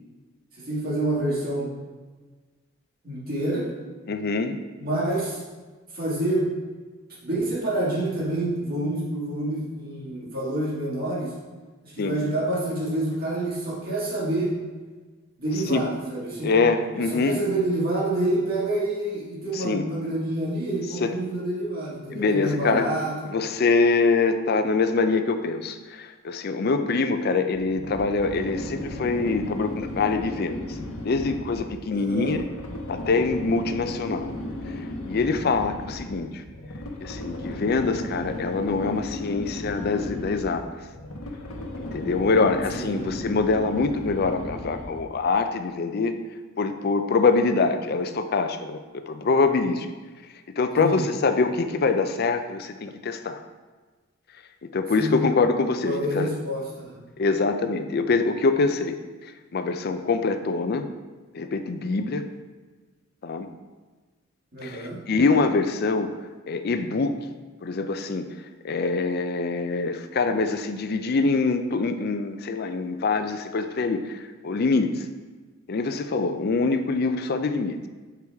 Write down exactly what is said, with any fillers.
Você tem que fazer uma versão inteira, mas fazer bem separadinho também, volumes por volumes, em valores menores, acho que vai Sim. ajudar bastante. Às vezes o cara ele só quer saber Sim. derivado, sabe assim? É. Ele só quer Uhum. saber derivado, daí ele pega e, e tem uma, Sim. uma graninha ali, ele compra Cê- um derivado, entendeu? Que é Beleza, mais cara. barato. Você tá na mesma linha que eu penso. Eu, assim, o meu primo, cara, ele trabalha, ele sempre foi, trabalhou com área de vendas, desde coisa pequenininha Aham. até em multinacional. E ele fala o seguinte, que, assim, que vendas, cara, ela não é uma ciência das, das exatas. Entendeu? Ou melhor, é assim, Sim. você modela muito melhor a, a- a arte de vender por, por probabilidade, ela é estocástica, né? É por probabilística. Então, para você Sim. saber o que que vai dar certo, você tem que testar. Então, por isso que eu Sim. concordo com você. A Pra gente ver a precisa... resposta, né? Exatamente. Eu, pe- o que eu pensei? Uma versão completona, de repente Bíblia, tá? Aham. E uma versão é, e-book, por exemplo, assim, é, cara, mas assim, dividir em, em- em, sei lá, em vários, assim, por exemplo, tem ali, o limites. Que nem você falou, um único livro só de limites.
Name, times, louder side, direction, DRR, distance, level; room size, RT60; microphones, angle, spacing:
voice 1, 0.7-1.7 3.0-3.7 4.8-5.4 5.9-6.5 7.2-11.3 11.8-14.5 15.4-16.5 17.1-23.1 31.9-32.4 42.7-43.2 50.8-51.0 55.0-55.3 55.8-57.0 64.5-65.0, right 1 dB, 45° right, -6 dB, 1.8 m, -27 dB
voice 2, 4.1-4.6 12.0-12.2 15.7-15.8 16.4-17.4 19.5-19.9 21.0-21.1 22.1-23.0 23.3-30.6 31.0-32.4 32.9-34.3 34.7-34.8 35.1-36.4 37.0-40.7 41.9-46.2 46.6-49.9 50.6-53.4 54.6-56.3 57.2-58.9 59.5-60.9 61.3-62.3 63.2-63.5 64.6-66.1 66.5-67.2 67.6-68.3 68.6-75.0 75.7-77.8, left 4 dB, 45° left, 8 dB, 0.4 m, -24 dB
sound 1, 27.5-45.2, left 1 dB, 80° left, 0.9 m, -35 dB
6.8 x 4.8 x 3.5 m, 1.3 s
head